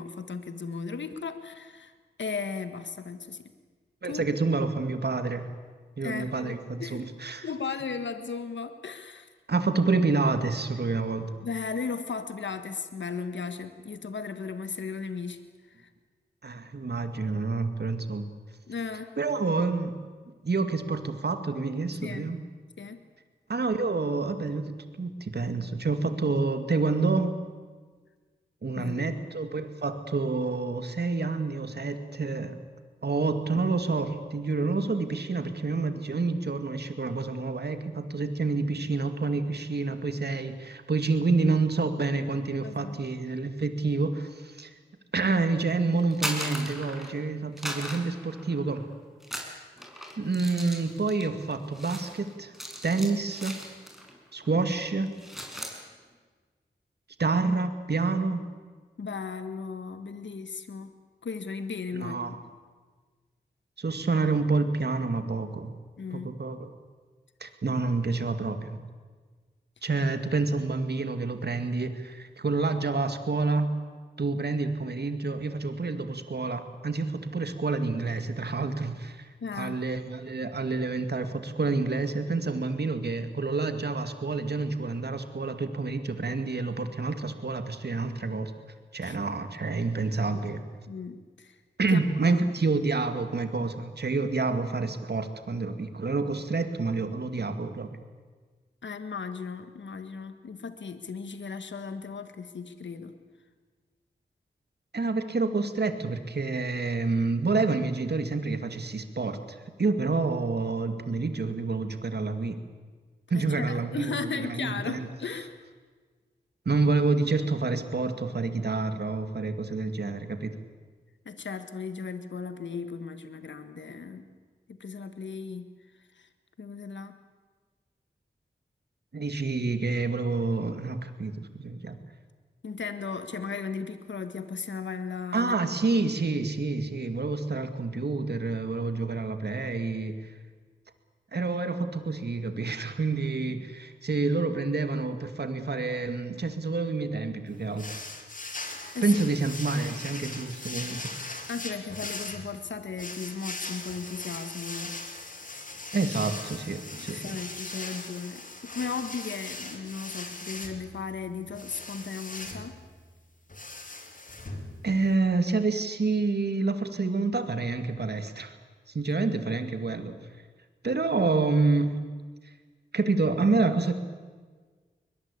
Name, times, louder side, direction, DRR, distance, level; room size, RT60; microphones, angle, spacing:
voice 1, 0.0-1.9 2.2-3.5 4.1-4.2 6.0-7.0 7.4-9.3 11.4-15.4 15.8-15.9 18.7-19.1 22.0-22.3 22.8-23.0 28.7-29.2 42.6-43.0 59.0-60.9 61.2-62.4 66.0-66.3 79.4-79.8 89.0-89.2 90.3-91.5 91.9-92.4 98.8-103.1 113.3-115.6 121.2-124.3 124.7-125.7 126.2-126.3 126.6-127.2 132.6-135.7 148.9-149.2 151.5-155.0 157.0-162.8, left 5 dB, 85° left, 10 dB, 1.5 m, -36 dB
voice 2, 4.0-5.5 6.0-7.4 9.5-11.3 16.4-18.3 19.2-19.9 20.4-22.4 23.5-27.3 28.6-32.6 33.0-44.7 45.1-48.8 50.2-52.5 52.8-53.6 54.3-55.1 57.2-58.4 61.9-62.4 63.8-65.7 66.1-66.7 67.4-68.8 69.8-73.7 74.2-88.5 88.9-90.6 91.8-97.9 104.9-112.6 113.3-115.1 116.7-120.5 129.1-132.0 135.3-140.2 141.3-148.0 149.0-151.1 155.9-157.4 164.8-168.5 168.9-170.2 170.8-172.0 172.9-173.9, right 3 dB, 65° right, 9 dB, 2.2 m, -28 dB
sound 1, 46.0-47.2 47.6-48.8 49.2-54.1 54.4-54.7 55.0-55.8, equal, ahead, 5.9 m, -38 dB
sound 2, 147.8-165.2, left 2 dB, 45° left, 3.0 m, -40 dB
22.0 x 21.0 x 8.4 m, 1.5 s
cardioid pair, 45°, 19 cm